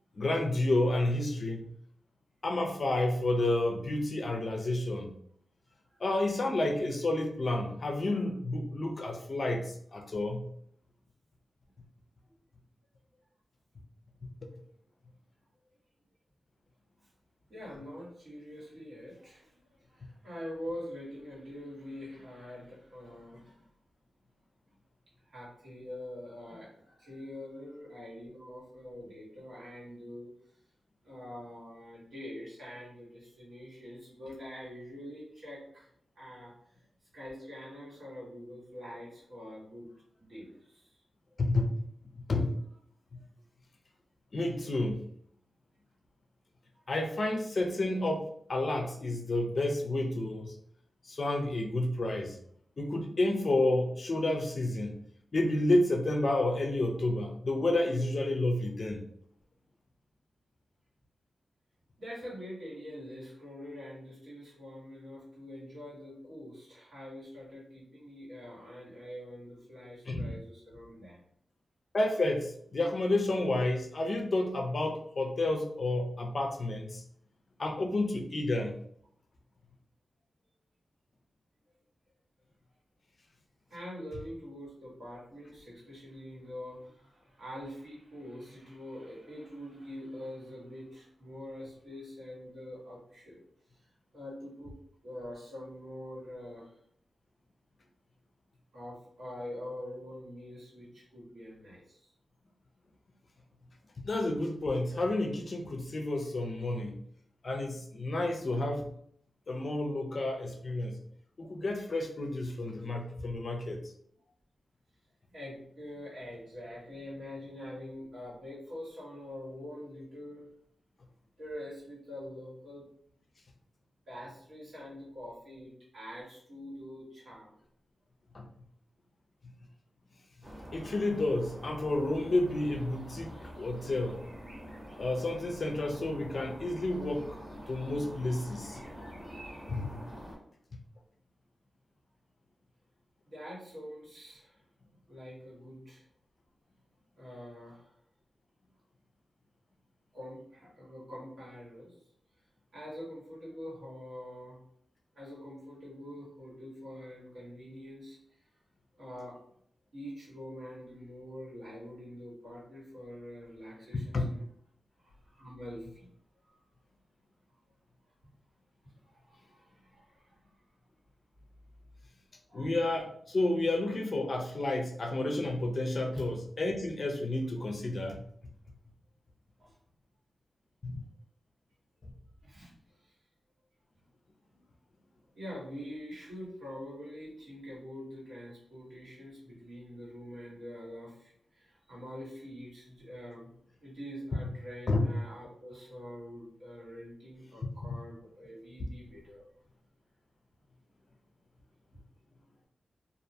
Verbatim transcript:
grandeur and history. I'm a five for the beauty and relaxation. Uh, it sounds like a solid plan. Have you look look at flights at all? Yeah, not seriously yet. I was waiting until we had uh, had clear, uh, clearer idea of uh, data and the uh, dates and the destinations, but I usually check uh, Skyscanners or Google Flights for good deals. Me too. I find setting up alerts is the best way to swang a good price. We could aim for shoulder season, maybe late September or early October. The weather is usually lovely then. That's a great idea, less crowded and still warm enough to enjoy the coast. Have you started keeping uh, an eye on the flights prices around then? Perfect. The accommodation wise, have you thought about hotels or apartments? I'm open to either. I'm learning towards the apartments, especially in the Alfie coast. It, wo- it would give us a bit more space and the option uh, to cook uh, some more uh, of uh, our own meals, which could be a nice. That's a good point. Having a kitchen could save us some money, and it's nice to have a more local experience. We could get fresh produce from the market. From the market. Eg- uh, Exactly. Imagine having a breakfast on our own little terrace with the local pastries and the coffee. It adds to the charm. It really does. And for room, maybe a boutique hotel, uh, something central, so we can easily walk to most places. That sounds like a good uh, comp- uh, compares as a comfortable ho- as a comfortable hotel for and convenience. Uh, each room and the more lively in the apartment for uh, relaxations in Amalfi. We are so we are looking for at flights, accommodation, and potential tours. Anything else we need to consider? Yeah, we should probably think about the transportations between the room and the Alaf- Amalfi. It's, um, it is a train, uh, a bus, or uh, renting a car. Uh, we be better.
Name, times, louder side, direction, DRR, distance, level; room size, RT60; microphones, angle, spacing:
voice 1, 0.2-1.7 2.4-5.1 6.0-10.5 41.4-41.9 42.2-42.6 43.1-43.2 44.3-45.0 46.9-50.5 51.0-52.4 52.8-54.9 55.3-59.0 70.1-70.3 71.9-77.0 77.6-78.8 104.0-107.0 107.4-108.9 109.5-111.0 111.4-113.8 128.3-128.5 130.7-134.2 135.0-137.2 137.7-138.8 139.7-140.0 164.1-164.3 172.5-178.2 180.8-181.0 194.9-195.1, left 2 dB, 55° left, 3 dB, 0.4 m, -30 dB
voice 2, 17.5-23.7 25.3-30.3 31.0-35.9 36.1-36.5 37.1-41.0 62.0-71.2 83.7-93.4 93.8-93.9 94.1-94.7 95.0-96.7 98.7-102.1 115.3-120.4 121.4-122.9 124.1-127.5 143.3-144.6 145.1-146.0 147.2-147.9 150.1-151.9 152.7-154.6 155.1-158.2 159.0-159.4 159.9-164.4 165.0-166.1 166.4-166.6 168.2-168.3 168.8-170.6 172.5-172.7 176.1-176.2 179.6-179.7 182.4-183.1 184.5-184.6 185.3-193.5 193.8-199.4 201.9-202.0, equal, 70° right, -6 dB, 1.4 m, -45 dB
sound 1, 130.4-140.4, equal, 25° right, 1.0 m, -46 dB
2.4 x 2.1 x 2.7 m, 0.65 s
cardioid pair, 65°, 0 cm